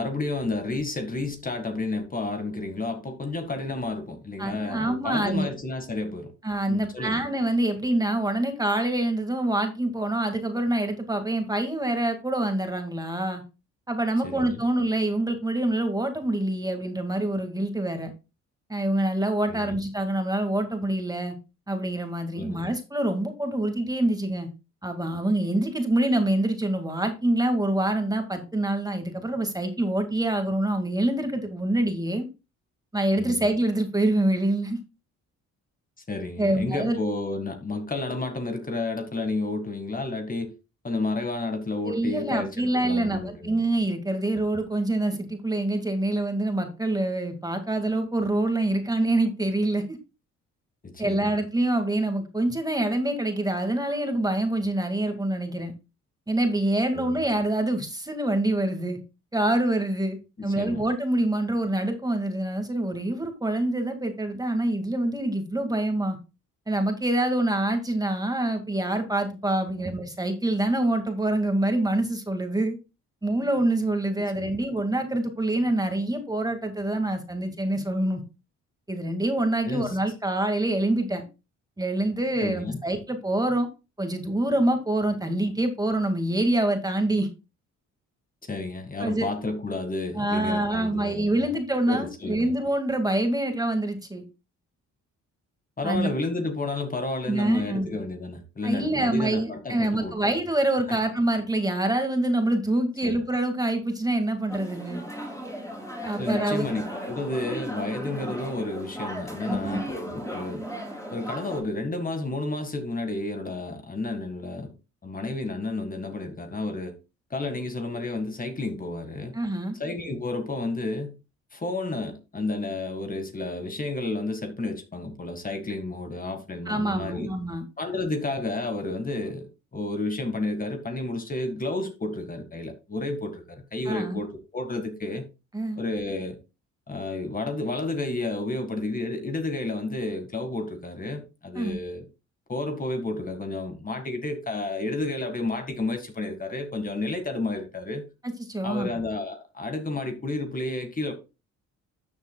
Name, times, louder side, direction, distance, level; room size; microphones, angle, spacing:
voice 1, 0.0-6.3 6.7-7.2 14.2-14.6 19.5-19.7 22.3-22.6 33.2-33.5 36.1-40.5 40.8-43.6 50.8-51.3 56.9-57.2 60.4-60.9 69.8-69.9 74.2-74.5 79.6-80.0 82.4-82.8 88.5-91.5 91.9-92.5 95.8-100.2 100.9-101.0 103.0-103.2 106.2-110.7 111.1-114.7 115.0-117.0 117.3-119.3 119.7-121.2 121.5-127.3 127.8-135.3 135.8-136.4 136.9-142.1 142.5-148.1 148.6-151.1, left 2 dB, 30° left, 1.7 m, -31 dB
voice 2, 4.4-5.5 6.4-13.4 13.9-18.1 18.7-21.3 21.7-24.5 24.8-32.3 32.9-34.8 36.4-37.0 41.8-50.0 51.0-55.7 56.3-59.0 59.3-60.2 60.4-66.2 66.7-72.8 73.2-78.2 78.9-81.2 81.8-83.7 84.0-87.3 89.0-89.3 90.2-94.2 95.8-96.1 97.3-97.9 98.6-105.0 106.0-106.7 109.5-109.8 119.3-119.8 126.7-127.7 133.9-134.2 135.5-135.8 141.6-141.8 148.5-148.9, right 1 dB, 10° right, 1.9 m, -26 dB
sound 1, 104.5-111.6, equal, 10° left, 3.7 m, -36 dB
13.0 x 7.1 x 2.3 m
cardioid pair, 90°, 30 cm